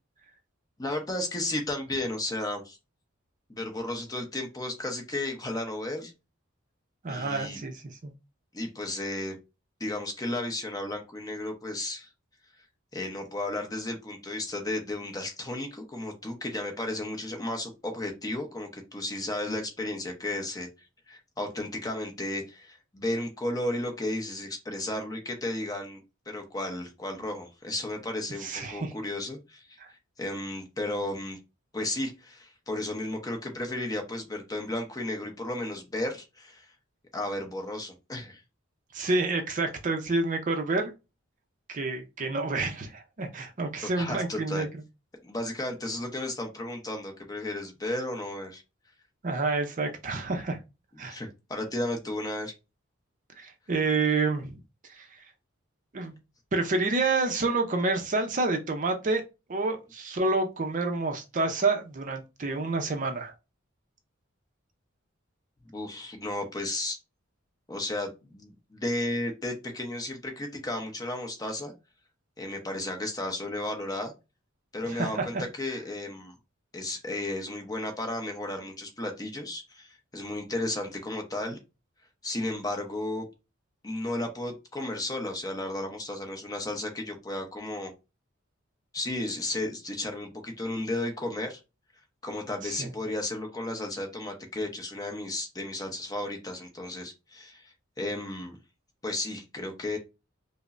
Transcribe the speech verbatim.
La verdad es que sí también, o sea, ver borroso todo el tiempo es casi que igual a no ver Ajá, sí, y, sí, sí. y pues eh, digamos que la visión a blanco y negro pues eh, no puedo hablar desde el punto de vista de, de un daltónico como tú, que ya me parece mucho más ob- objetivo, como que tú sí sabes la experiencia que es eh, auténticamente ver un color y lo que dices, expresarlo y que te digan, pero ¿cuál, cuál rojo? Eso me parece un poco Sí. curioso. Em, pero mm, pues sí, por eso mismo creo que preferiría pues ver todo en blanco y negro y por lo menos ver a ver borroso. Sí, exacto. Sí es mejor ver que, que no ver, aunque sea en Total, blanco y total. negro. Básicamente eso es lo que me están preguntando, ¿qué prefieres ver o no ver? Ajá, exacto. Ahora tírame tú una vez. Eh, ¿Preferirías solo comer salsa de tomate o solo comer mostaza durante una semana? Uf, no, pues, o sea, de, de pequeño siempre criticaba mucho la mostaza, eh, me parecía que estaba sobrevalorada, pero me he dado cuenta que em, es, eh, es muy buena para mejorar muchos platillos, es muy interesante como tal. Sin embargo, no la puedo comer sola, o sea, la verdad la mostaza no es una salsa que yo pueda como, sí, es- es- es echarme un poquito en un dedo y comer, como tal vez sí Sí, podría hacerlo con la salsa de tomate, que de hecho es una de mis, de mis salsas favoritas, entonces, em, pues sí, creo que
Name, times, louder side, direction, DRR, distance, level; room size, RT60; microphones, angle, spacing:
voice 1, 0.8-2.8 3.5-6.1 7.1-7.6 8.5-9.4 9.8-12.1 12.9-20.7 21.1-29.8 30.2-31.4 31.7-36.7 37.1-38.4 43.8-44.7 45.2-48.6 51.0-52.5 65.7-67.0 67.7-71.7 72.4-74.1 74.7-76.3 76.7-81.6 82.2-83.3 83.8-87.9 88.9-91.6 92.2-98.6 99.0-100.0, left 1 dB, 20° left, 3 dB, 0.7 m, -34 dB
voice 2, 7.0-8.1 28.4-28.9 38.9-40.9 41.7-44.7 49.2-50.6 51.0-51.2 53.4-54.5 54.9-55.1 55.9-56.1 56.5-59.2 59.5-63.3 74.9-75.3 92.6-92.9, right 3 dB, 40° right, 5 dB, 0.5 m, -28 dB
5.1 x 2.0 x 2.5 m, 0.27 s
head